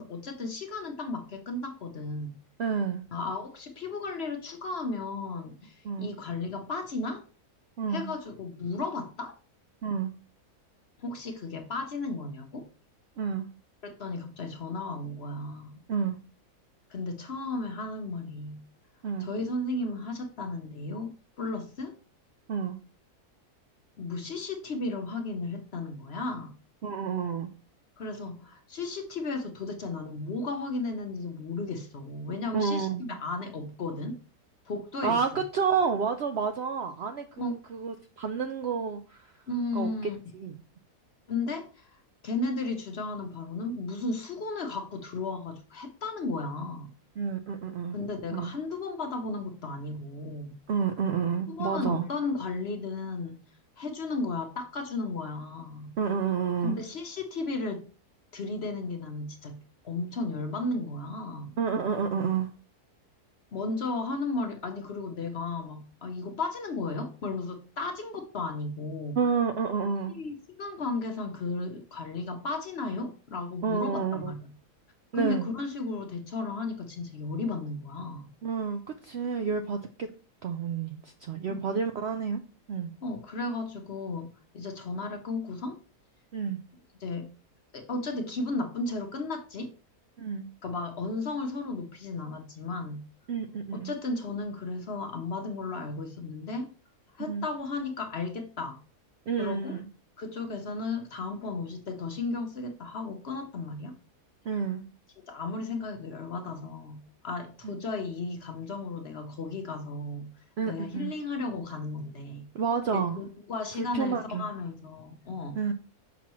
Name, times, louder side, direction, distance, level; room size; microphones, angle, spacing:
voice 1, 0.0-2.4 3.1-7.2 7.9-9.4 11.0-12.7 13.8-15.8 16.9-18.6 19.2-21.1 21.4-21.9 24.0-26.5 28.0-34.2 34.7-35.4 37.4-37.5 39.5-40.2 41.3-46.9 47.9-50.6 51.5-53.4 53.8-55.9 56.6-57.9 58.3-59.6 59.8-61.5 63.5-69.2 70.1-74.5 75.1-78.3 81.5-81.6 83.0-85.8 87.0-87.3 87.7-89.7 90.6-93.0 93.7-96.7 97.1-98.8 99.4-99.8 100.2-103.9 105.2-110.3 110.7-112.5 112.9-115.6, left 3 dB, 50° left, 0.9 m, -34 dB
voice 2, 2.6-3.0 5.8-6.1 7.8-8.1 9.8-10.1 13.2-13.5 15.9-16.2 19.0-19.3 22.5-22.8 26.8-27.5 32.5-33.2 35.0-39.3 39.7-40.6 47.2-48.0 48.3-48.5 50.7-52.1 56.0-56.8 61.6-62.5 69.2-70.2 73.6-74.3 75.1-75.5 78.4-80.1 80.4-82.4 82.7-82.9 86.3-86.6 90.2-90.5 93.3-93.9 97.3-97.5 99.3-99.9 104.4-104.8 107.6-107.7 110.6-111.2 112.5-113.2 113.8-114.5 115.6-115.7, right 6 dB, 70° right, 0.6 m, -30 dB
6.1 x 5.8 x 3.0 m
omnidirectional pair, 1.6 m